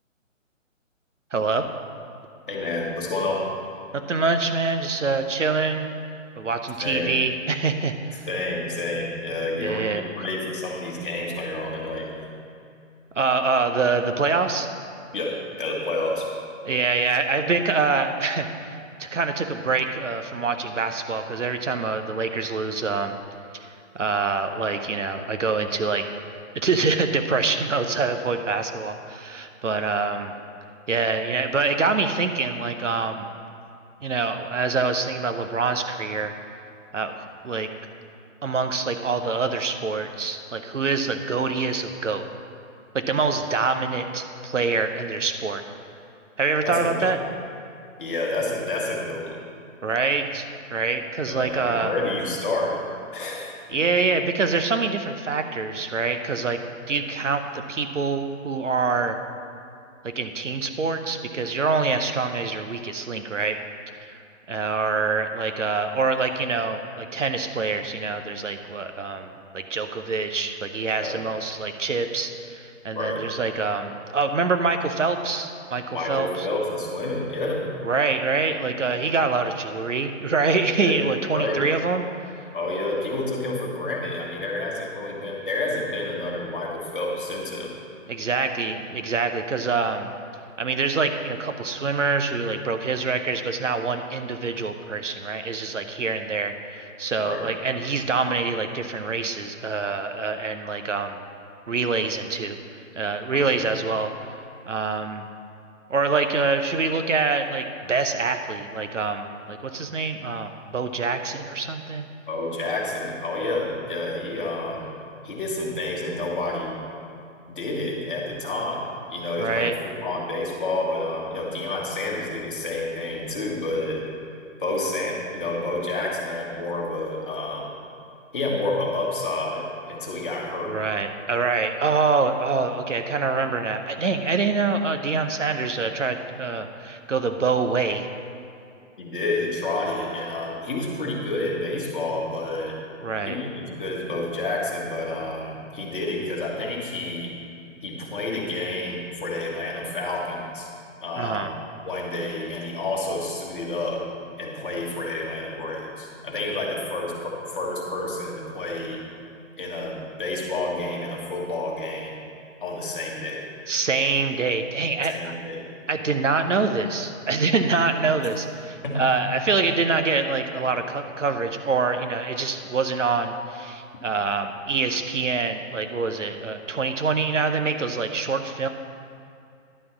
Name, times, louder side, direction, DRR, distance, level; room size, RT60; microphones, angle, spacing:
voice 1, 1.3-1.6 4.1-5.9 6.4-8.3 9.6-10.0 13.2-14.7 16.6-23.2 23.9-26.0 26.5-30.3 30.9-33.3 34.0-36.3 36.9-37.7 38.4-42.2 42.9-45.6 46.4-47.2 49.8-51.9 53.7-56.6 56.9-59.2 60.2-63.6 64.0-64.2 64.5-76.5 77.8-82.0 88.1-90.1 90.6-101.3 101.7-102.6 103.0-104.1 104.7-105.3 105.9-112.1 119.4-119.7 130.6-138.1 143.0-143.4 151.1-151.5 163.7-165.3 165.9-178.7, right 4 dB, 65° right, 7 dB, 0.8 m, -25 dB
voice 2, 2.5-3.5 6.8-7.1 8.2-12.3 15.1-16.2 46.6-47.2 48.0-49.4 51.2-53.6 71.0-71.2 72.9-73.3 75.9-77.7 80.7-81.0 81.3-81.7 82.5-87.7 97.2-97.4 103.3-103.7 112.3-114.9 115.2-116.8 117.5-124.0 124.6-127.7 128.3-130.7 139.0-142.8 143.2-147.3 147.8-150.7 151.0-154.1 154.4-159.0 159.6-162.2 162.6-163.4 165.0-165.7 167.4-167.5 168.8-169.0, left 2 dB, 40° left, -1 dB, 1.6 m, -29 dB
11.0 x 6.0 x 6.0 m, 2.5 s
figure-of-eight pair, 140°, 39 cm